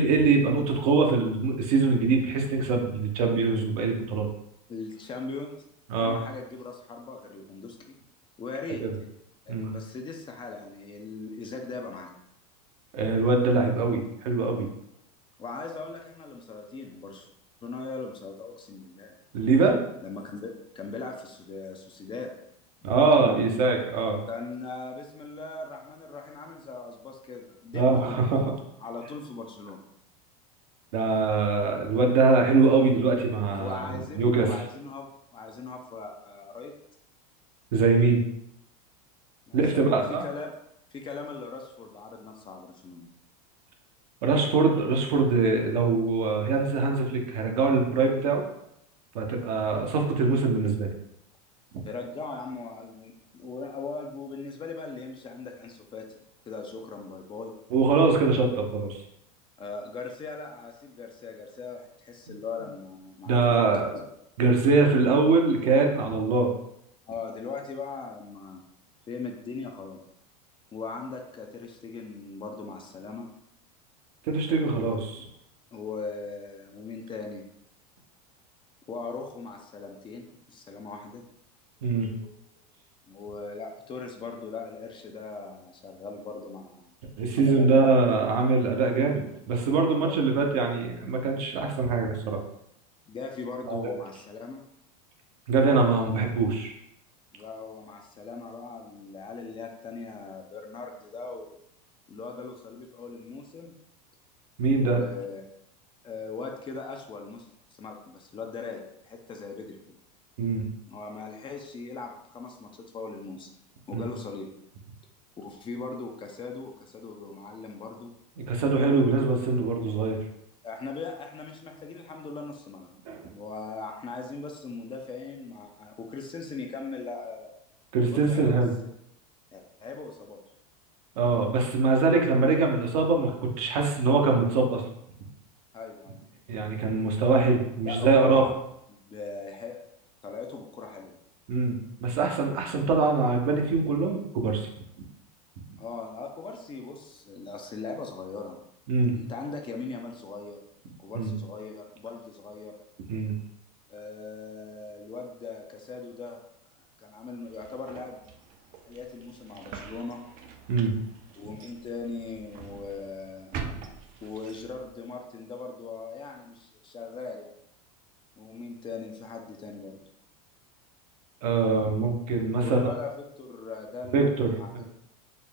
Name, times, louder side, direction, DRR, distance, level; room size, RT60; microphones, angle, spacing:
voice 1, 0.0-4.3 5.9-6.2 8.8-8.9 9.5-9.7 12.9-14.7 19.3-19.8 22.8-24.2 27.7-28.5 30.9-33.9 34.1-34.5 37.7-38.2 39.5-40.2 44.2-48.4 49.1-50.9 51.7-51.8 57.7-59.0 63.3-63.9 64.4-66.5 74.2-75.2 81.8-82.3 87.2-92.4 93.7-93.9 95.5-96.7 104.6-105.0 110.4-110.7 113.9-114.1 118.4-120.2 123.1-123.3 127.9-128.7 131.2-134.8 136.5-138.4 141.5-144.7 148.9-149.2 151.1-151.3 153.1-153.4 160.7-161.0 171.4-172.8 174.1-174.8, right 4 dB, 70° right, 2 dB, 0.8 m, -23 dB
voice 2, 4.7-5.5 6.0-8.0 8.4-9.1 9.5-12.2 15.4-17.3 17.6-19.1 20.0-22.3 23.1-23.6 24.3-28.3 28.8-29.8 33.5-36.7 39.5-40.5 40.9-43.1 51.9-56.0 56.5-57.5 59.6-63.6 67.1-68.6 69.1-70.0 70.7-73.3 74.7-75.2 75.7-77.4 78.9-81.2 83.1-86.9 87.4-88.1 89.9-90.2 93.1-94.6 97.3-101.6 102.1-103.7 104.8-105.4 106.0-107.5 107.8-110.0 110.9-113.5 113.9-114.5 115.4-118.1 120.6-122.9 123.3-127.5 128.1-128.6 129.5-130.4 135.7-136.2 137.8-138.6 138.9-139.8 140.2-141.2 145.8-148.6 149.1-150.6 151.0-152.7 153.9-156.4 157.0-158.3 158.8-160.2 161.4-163.5 164.2-167.5 168.4-170.0 172.6-174.8, left 4 dB, 25° left, 3 dB, 0.5 m, -39 dB
sound 1, 157.4-164.9, right 5 dB, 45° right, 0.6 m, -44 dB
4.1 x 2.1 x 3.4 m, 0.77 s
hypercardioid pair, 100°, 20 cm